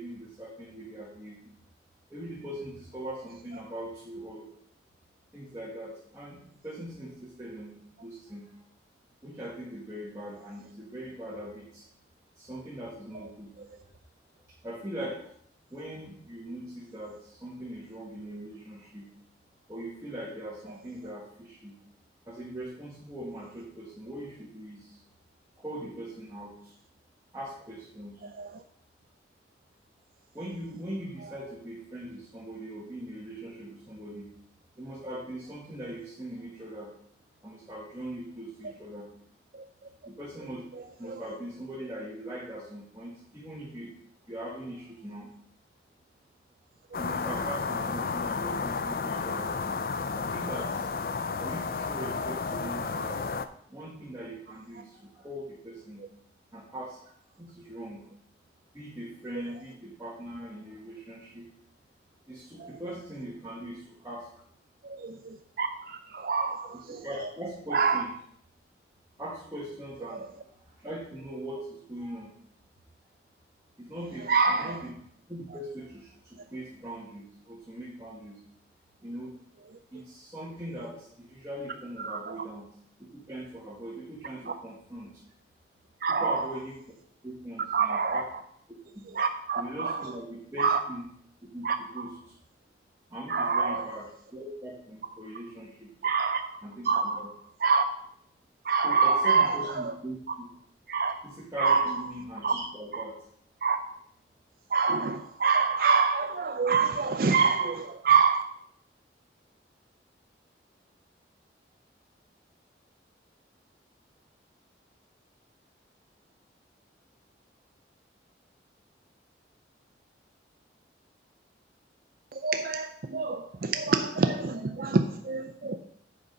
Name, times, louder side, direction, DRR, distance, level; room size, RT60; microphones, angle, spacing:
voice 1, 0.0-1.4 2.1-4.5 5.3-8.5 9.2-11.8 12.3-13.9 14.6-15.3 15.7-19.1 19.7-21.8 22.3-25.0 25.6-26.7 27.3-28.3 30.3-34.3 34.7-36.9 37.4-39.1 40.0-40.6 41.0-43.9 44.2-45.3 47.0-49.6 50.1-50.8 51.4-53.3 53.7-56.0 56.5-57.1 57.4-58.0 58.7-61.4 62.3-64.3 66.9-68.1 69.2-72.3 73.8-75.0 75.3-78.4 79.0-79.3 79.9-82.7 83.0-85.2 86.1-86.8 87.2-88.3 89.6-91.0 91.4-92.3 93.1-95.9 96.6-97.3 98.8-100.5 101.2-103.2, right 1 dB, 15° right, -7 dB, 1.5 m, -41 dB
sound 1, 46.9-53.5, left 4 dB, 55° left, 0.4 m, -32 dB
voice 2, 64.8-66.8 67.7-68.0 74.3-74.8 82.0-82.4 86.0-86.5 87.7-88.2 89.1-90.0 90.6-90.8 91.6-92.0 93.3-94.0 96.0-96.4 96.9-97.3 97.6-97.8 98.6-99.9 100.9-101.1 101.6-101.9 102.4-102.5 102.9-103.0 103.6-103.8 104.7-108.4 122.3-125.8, right 5 dB, 50° right, 7 dB, 0.4 m, -26 dB
8.1 x 4.9 x 5.3 m, 0.67 s
head